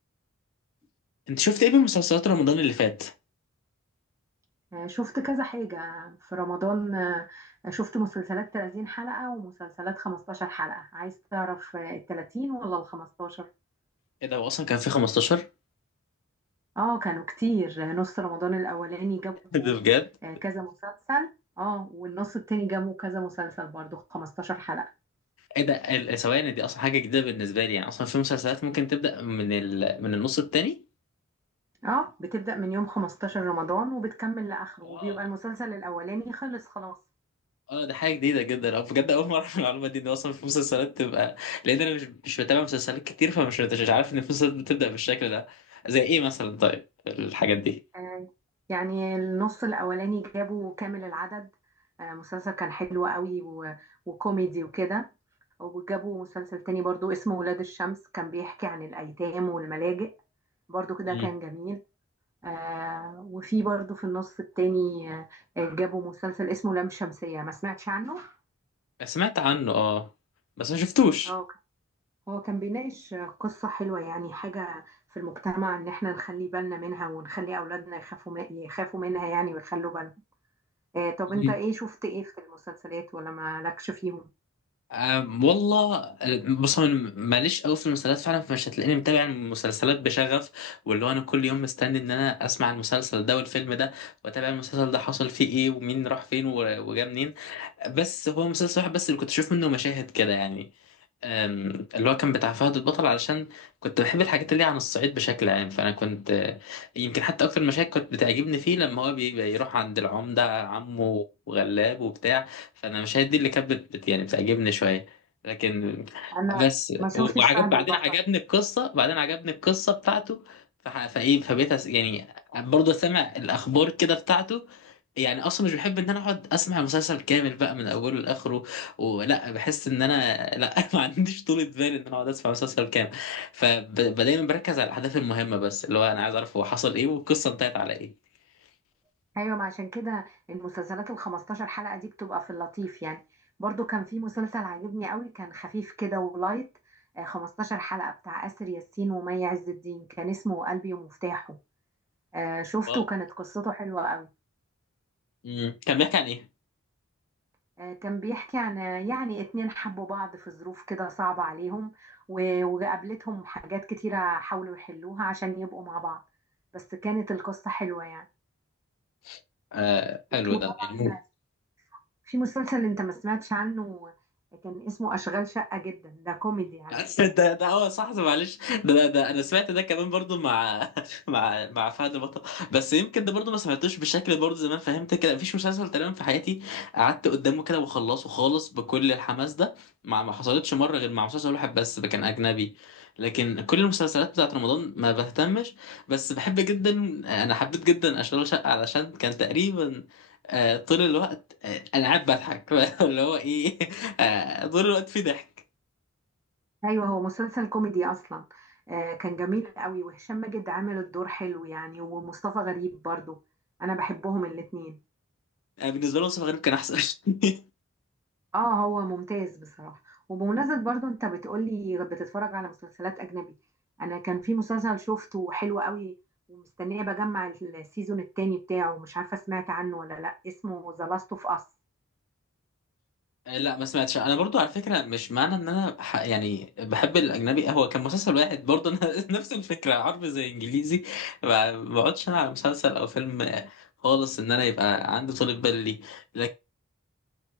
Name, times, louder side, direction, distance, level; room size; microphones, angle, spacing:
voice 1, 1.3-3.1 14.2-15.5 19.5-20.1 25.5-30.8 34.9-35.1 37.7-45.4 45.7-47.8 61.1-61.3 69.0-70.1 70.6-71.3 81.3-81.5 84.9-100.7 101.2-115.0 115.4-122.3 122.5-138.1 152.9-153.0 155.4-156.5 169.3-169.4 169.7-170.7 171.0-171.1 176.9-200.1 200.5-205.4 215.8-217.6 233.5-246.5, left 7 dB, 80° left, 0.4 m, -26 dB
voice 2, 4.7-13.4 16.8-19.8 20.2-21.3 21.6-24.9 31.8-36.9 47.9-48.3 48.7-51.5 52.0-55.1 55.6-60.1 60.7-61.8 62.4-68.3 71.3-71.4 72.3-80.1 80.9-84.2 116.3-116.7 117.0-118.2 139.3-143.2 143.6-146.7 147.2-151.6 152.3-154.3 157.8-166.2 166.7-168.3 170.5-171.2 172.3-174.1 174.6-177.0 206.8-213.4 213.8-215.0 218.5-223.4 224.0-226.1 226.5-231.6, right 3 dB, 15° right, 0.5 m, -31 dB
3.2 x 2.2 x 2.8 m
head